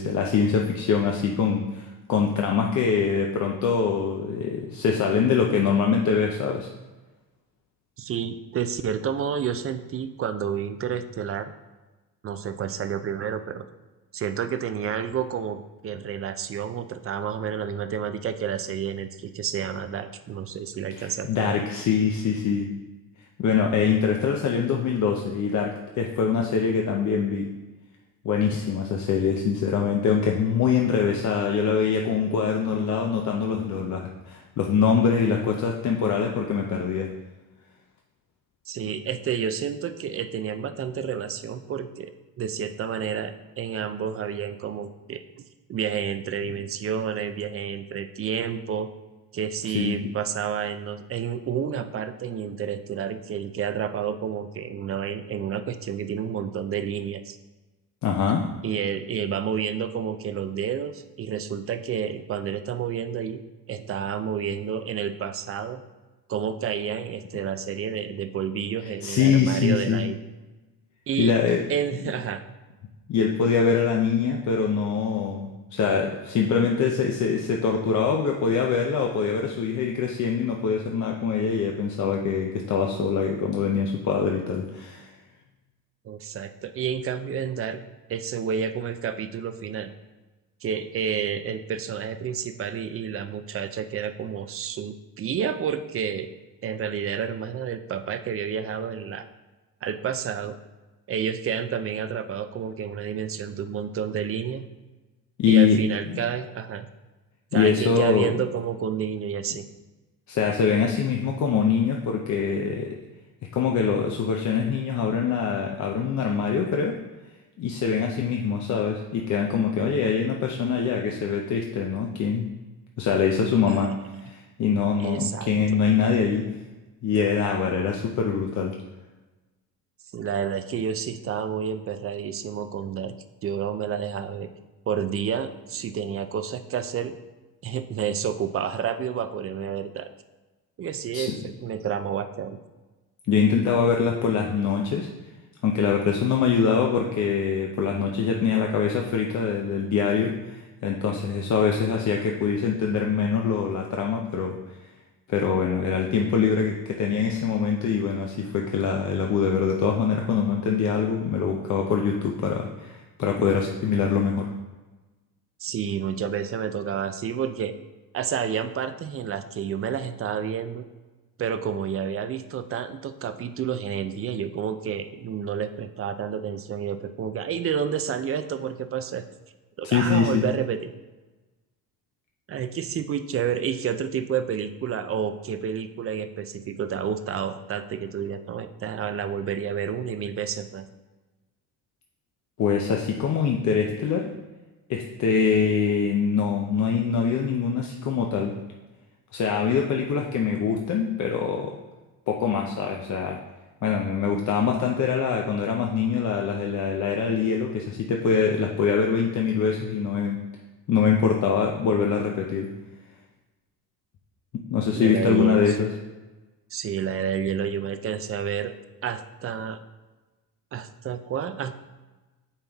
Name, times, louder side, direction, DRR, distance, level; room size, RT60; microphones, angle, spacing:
voice 1, 0.0-6.7 21.0-22.7 23.4-27.5 28.2-37.1 49.6-50.0 58.0-58.4 69.0-70.0 71.2-71.6 73.1-85.1 105.4-105.8 106.1-106.2 107.5-108.3 110.3-113.0 113.5-117.0 117.6-122.5 123.0-123.9 124.1-126.5 127.0-128.7 141.1-141.3 143.3-145.1 145.6-154.5 155.3-164.5 179.8-180.4 192.6-194.3 194.9-198.5 199.3-201.8 202.3-203.4 203.8-210.4 210.9-212.7 214.5-215.9, left 6 dB, 50° left, 1 dB, 0.7 m, -24 dB
voice 2, 8.0-11.5 12.2-13.7 14.1-15.6 15.8-21.6 38.7-42.1 42.4-45.2 45.7-48.9 49.3-57.4 58.6-63.4 63.7-65.8 66.3-70.2 71.1-71.3 71.7-72.4 86.0-87.8 88.1-89.9 90.6-96.3 96.6-99.2 99.8-100.6 101.1-104.6 105.5-106.9 107.5-109.7 123.7-123.9 125.0-125.8 130.1-133.2 133.4-134.5 134.9-137.2 137.6-140.1 140.8-142.6 165.6-167.7 168.1-170.9 171.4-179.2 179.8-180.8 182.5-190.8 214.9-215.8 216.7-218.7 219.0-219.8 220.7-221.7, right 8 dB, 35° right, 10 dB, 0.5 m, -30 dB
6.9 x 5.6 x 3.5 m, 1.2 s
cardioid pair, 105°, 38 cm